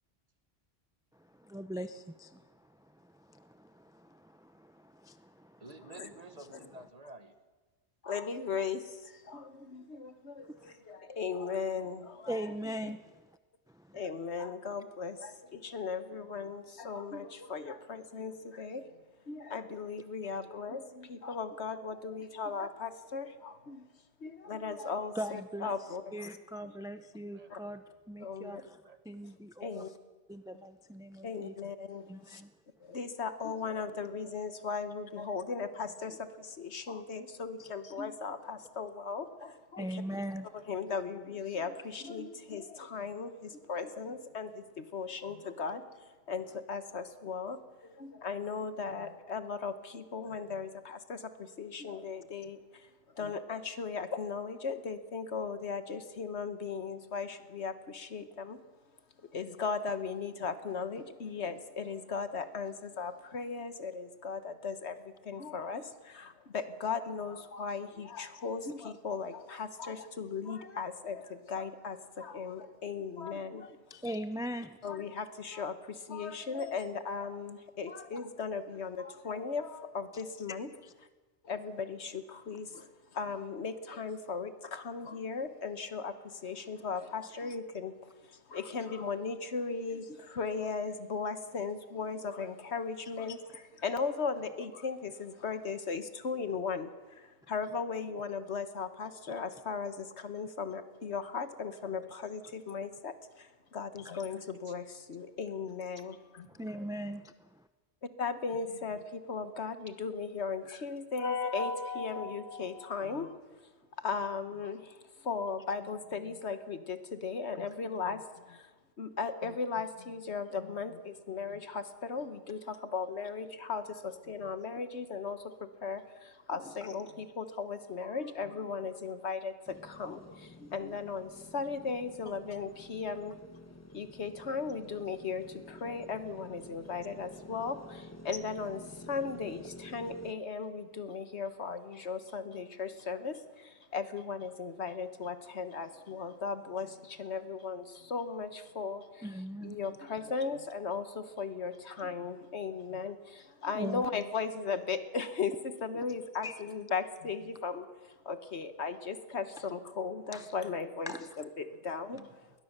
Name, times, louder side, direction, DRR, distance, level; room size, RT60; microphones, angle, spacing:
voice 1, 1.4-2.6 2.9-5.6 10.6-10.7 12.3-13.0 13.7-14.0 20.2-20.3 25.1-25.7 26.1-28.7 29.1-29.9 30.3-31.5 32.1-32.5 37.6-37.7 39.8-40.5 73.9-74.8 80.8-80.9 104.0-104.2 106.6-107.6 149.2-149.8 153.7-154.0 156.4-156.5 159.6-159.7 160.3-160.5 161.1-161.3, equal, 5° right, 10 dB, 0.5 m, -40 dB
voice 2, 5.6-7.4 12.8-13.0 27.3-27.5 28.8-29.0 73.2-73.4 104.6-104.7 106.7-106.9 162.1-162.4, right 2 dB, 35° right, 8 dB, 1.5 m, -51 dB
voice 3, 8.0-12.5 13.9-18.9 19.3-23.8 24.2-26.3 26.6-26.8 27.5-27.6 28.2-28.6 29.6-29.9 31.2-32.4 32.8-40.0 40.5-45.8 46.3-52.9 53.1-58.6 59.3-73.7 74.8-80.7 81.4-106.5 108.2-113.4 114.0-118.7 119.0-133.4 133.9-149.3 149.6-162.2, left 5 dB, 75° left, 10 dB, 1.5 m, -37 dB
sound 1, 129.7-140.3, left 1 dB, 15° left, 1.0 m, -50 dB
20.5 x 20.0 x 6.7 m, 1.3 s
omnidirectional pair, 1.2 m